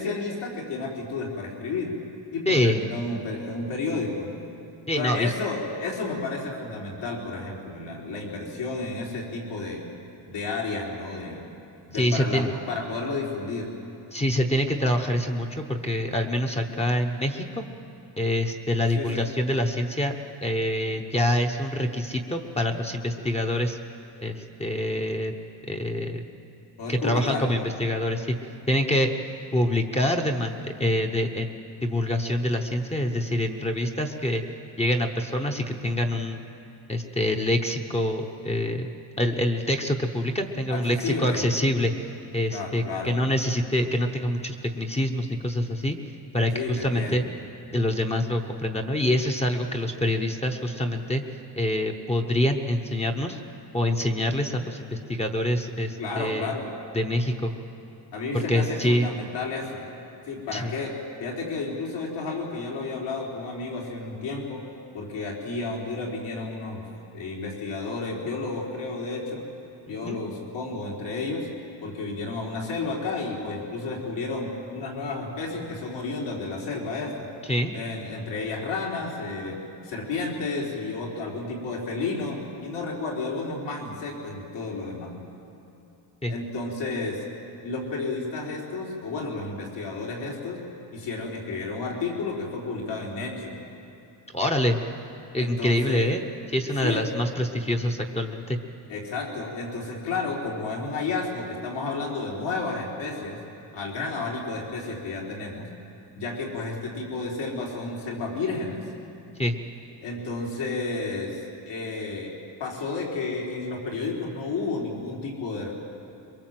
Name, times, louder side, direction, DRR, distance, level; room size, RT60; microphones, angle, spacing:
voice 1, 0.0-1.9 2.3-4.4 4.9-9.9 10.3-11.5 11.9-13.7 18.9-19.2 26.8-27.5 40.7-41.4 42.5-43.2 46.5-47.2 56.0-56.7 58.1-59.8 60.3-64.6 64.9-66.9 67.1-69.4 69.8-71.5 71.8-77.3 77.7-79.6 79.8-85.2 86.3-87.2 87.6-90.6 90.9-93.6 95.4-96.1 96.8-97.1 98.9-103.4 103.7-105.7 106.2-108.9 110.0-112.3 112.6-115.7, left 3 dB, 75° left, -2 dB, 4.9 m, -31 dB
voice 2, 2.5-2.8 4.9-5.3 11.9-12.5 14.1-17.6 18.2-23.8 24.2-25.3 25.7-26.2 26.9-28.4 28.7-29.1 29.5-34.4 34.8-36.4 36.9-41.9 42.3-46.0 46.3-47.3 47.7-51.2 51.6-53.4 53.7-56.5 56.9-57.5 58.3-59.1 60.5-60.7 70.0-70.2 77.5-77.8 86.2-86.3 94.3-94.8 95.3-96.2 96.5-98.6 109.4-109.6, left 1 dB, 15° left, 2 dB, 1.0 m, -25 dB
23.5 x 23.0 x 7.8 m, 2.7 s
wide cardioid pair, 180°, 42 cm